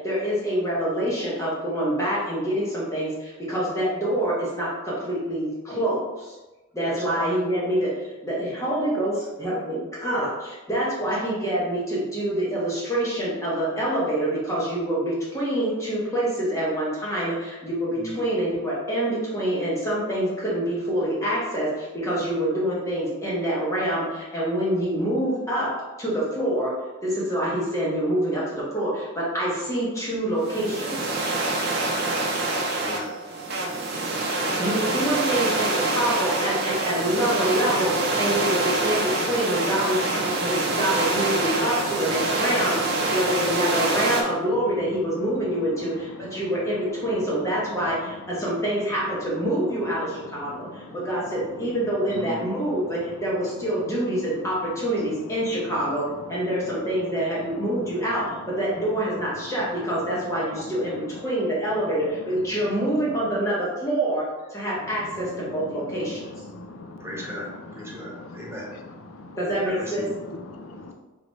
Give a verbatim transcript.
There is a revelation of going back and getting some things because that door is not completely closed. That's That's why right. he get me to the Holy Ghost help me. God. That's why he got me to do the illustration of the elevator because you were between two places at one time. You were between and you were in between, and some things couldn't be fully accessed because you were doing things in that realm. And when you move up to the floor, this is why he's saying you're moving up to the floor. But I see two locations. You were doing things in the top of, at, at, at another level, and you were in between when God was, when God was moving up to the next round. There was another round of glory that he was moving you into, but you were in between. So that's why uh, some things happened to move you out of Chicago. But God said, even though in that move, uh, there were still duties and opportunities in Chicago, and there's some things that have moved you out, but that door has not shut because that's why you're still in between the elevator, but you're moving on another floor to have access to both locations. Praise God. Praise God. Amen. Does that I make receive. sense?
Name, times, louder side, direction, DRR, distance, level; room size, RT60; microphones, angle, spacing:
voice 1, 0.0-6.3 6.7-26.7 27.0-31.0 34.6-42.8 43.1-66.3 69.4-70.1, right 1 dB, 15° left, -7 dB, 1.3 m, -26 dB
voice 2, 6.8-7.3 11.0-11.1 17.9-18.3 31.9-32.4 32.8-33.1 34.4-34.8 52.1-52.5 67.0-68.7 69.7-70.1, equal, 15° right, -4 dB, 0.8 m, -37 dB
sound 1, 30.4-44.2, right 2 dB, 55° right, 0.7 m, -25 dB
voice 3, 40.4-41.7 42.2-43.1 43.6-43.8 44.1-44.2 44.9-45.0 45.7-45.8 46.0-46.5 48.3-48.4 50.3-51.0 51.3-51.4 56.3-56.4 57.7-58.0 59.4-59.5 60.5-60.6 62.2-62.3 64.8-65.2 65.5-67.1 67.9-68.5 69.1-69.4 70.2-70.9, left 2 dB, 75° left, 4 dB, 0.4 m, -42 dB
3.8 x 3.0 x 3.2 m, 1.1 s
head